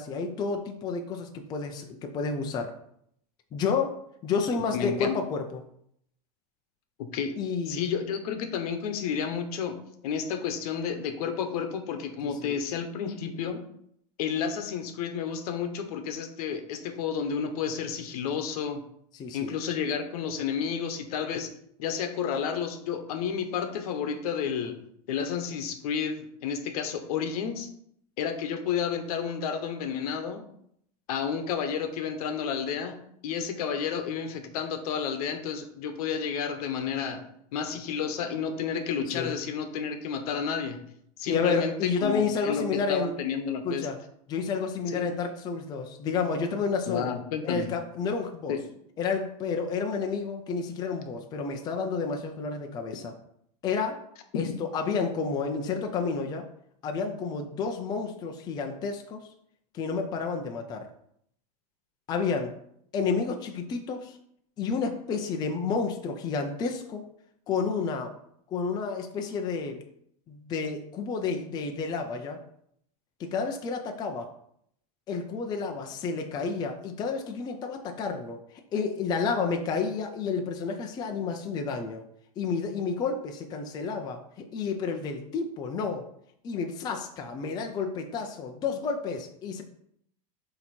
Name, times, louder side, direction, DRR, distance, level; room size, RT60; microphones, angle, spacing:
voice 1, 0.0-2.7 3.5-5.6 7.4-7.8 12.2-12.6 19.2-19.5 39.1-39.3 41.3-43.2 43.6-44.0 44.3-47.1 47.4-48.6 49.0-53.1 53.6-54.0 54.4-56.5 56.8-59.3 59.7-60.9 62.1-62.5 62.9-64.2 64.6-67.0 67.5-68.1 68.5-69.8 70.3-72.4 73.2-74.3 75.1-78.4 78.7-82.0 82.4-84.2 84.5-86.1 86.4-89.6, left 5 dB, 20° left, 4 dB, 0.4 m, -30 dB
voice 2, 4.7-5.1 7.0-7.3 7.7-9.8 10.0-13.6 14.2-18.8 19.3-21.5 21.8-24.8 25.1-27.7 28.2-30.4 31.1-33.0 33.2-37.2 37.5-40.8 41.2-43.9 44.9-45.1 46.9-47.7 48.5-48.6 54.3-54.6, left 7 dB, 70° left, 8 dB, 0.9 m, -31 dB
7.7 x 2.9 x 4.2 m, 0.70 s
supercardioid pair, 160°, 20 cm